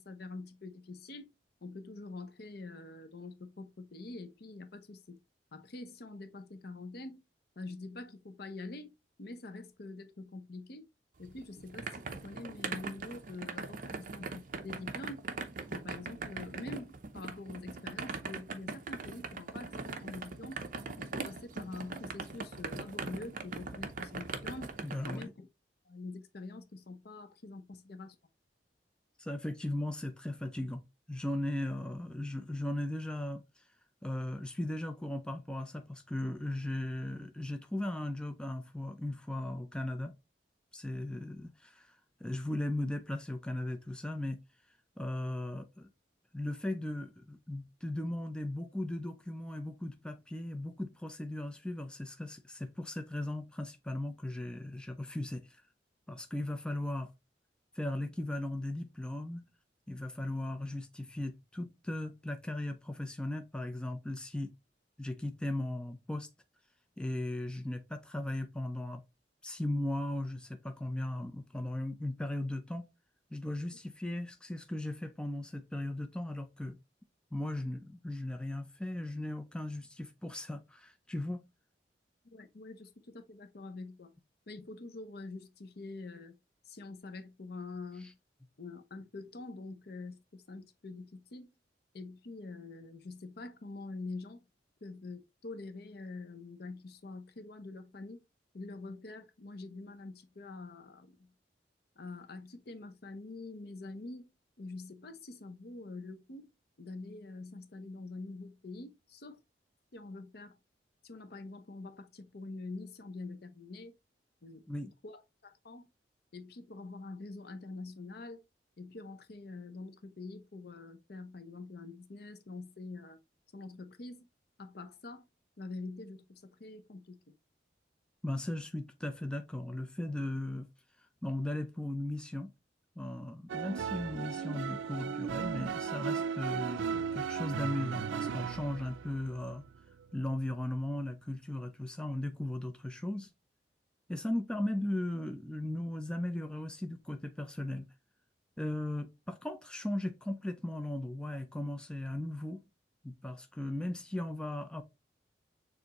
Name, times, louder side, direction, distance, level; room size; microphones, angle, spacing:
voice 1, 0.0-1.3 1.6-5.2 5.5-7.2 7.6-8.9 9.2-10.9 11.2-15.2 15.7-20.6 21.0-24.8 25.0-25.5 25.9-28.2 82.3-84.1 84.5-86.4 86.6-88.2 88.6-91.5 91.9-94.4 94.8-98.3 98.5-101.3 102.0-106.5 106.8-109.4 109.9-110.6 111.0-114.0 114.4-114.6 115.0-115.9 116.3-118.4 118.8-123.2 123.5-124.3 124.6-125.3 125.6-127.3, left 3 dB, 60° left, 0.7 m, -45 dB
sound 1, 11.2-25.2, right 4 dB, 50° right, 0.6 m, -41 dB
voice 2, 24.8-25.3 29.2-33.4 34.0-40.1 40.7-42.0 42.2-44.4 45.0-45.9 46.3-55.6 56.1-57.1 57.8-59.5 59.9-64.5 65.0-66.3 67.0-69.0 69.4-72.9 73.3-76.8 77.3-81.4 114.7-114.9 128.2-130.7 131.2-132.5 133.0-139.6 140.1-143.3 144.1-147.9 148.6-152.6 153.0-154.8, left 1 dB, 5° left, 0.4 m, -37 dB
sound 2, 133.5-140.4, right 7 dB, 85° right, 0.3 m, -36 dB
6.8 x 2.6 x 2.9 m
head